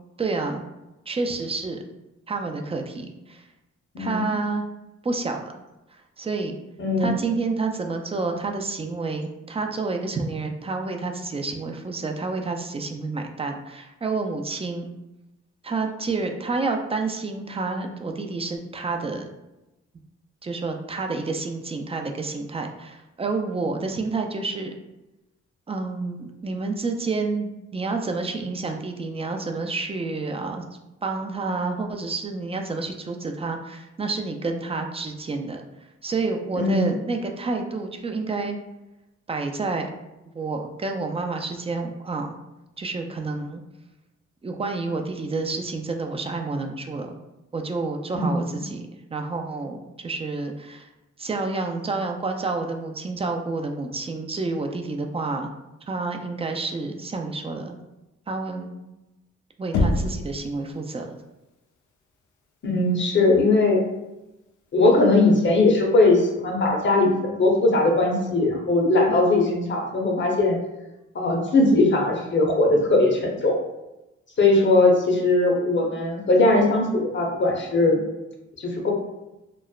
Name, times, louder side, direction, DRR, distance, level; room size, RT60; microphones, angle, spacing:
voice 1, 0.2-0.6 1.1-1.9 2.3-3.5 4.0-4.6 5.0-5.5 5.9-6.5 7.0-14.9 15.6-19.3 20.4-24.8 25.7-30.6 31.0-35.6 36.0-38.6 39.3-39.9 40.3-42.4 42.8-43.6 44.4-47.2 47.5-48.8 49.1-50.9 51.2-55.5 55.9-57.8 58.3-58.7 59.6-61.2, right 3 dB, 20° right, 4 dB, 0.4 m, -29 dB
voice 2, 3.9-4.3 6.8-7.2 36.5-37.0 48.1-48.6 62.6-63.8 64.7-70.6 71.1-73.6 74.4-78.0 78.6-78.9, left 2 dB, 40° left, 0 dB, 0.8 m, -20 dB
Knock, 59.7-60.4, left 2 dB, 90° left, 0.5 m, -22 dB
3.0 x 2.0 x 2.3 m, 0.97 s
cardioid pair, 60°, 29 cm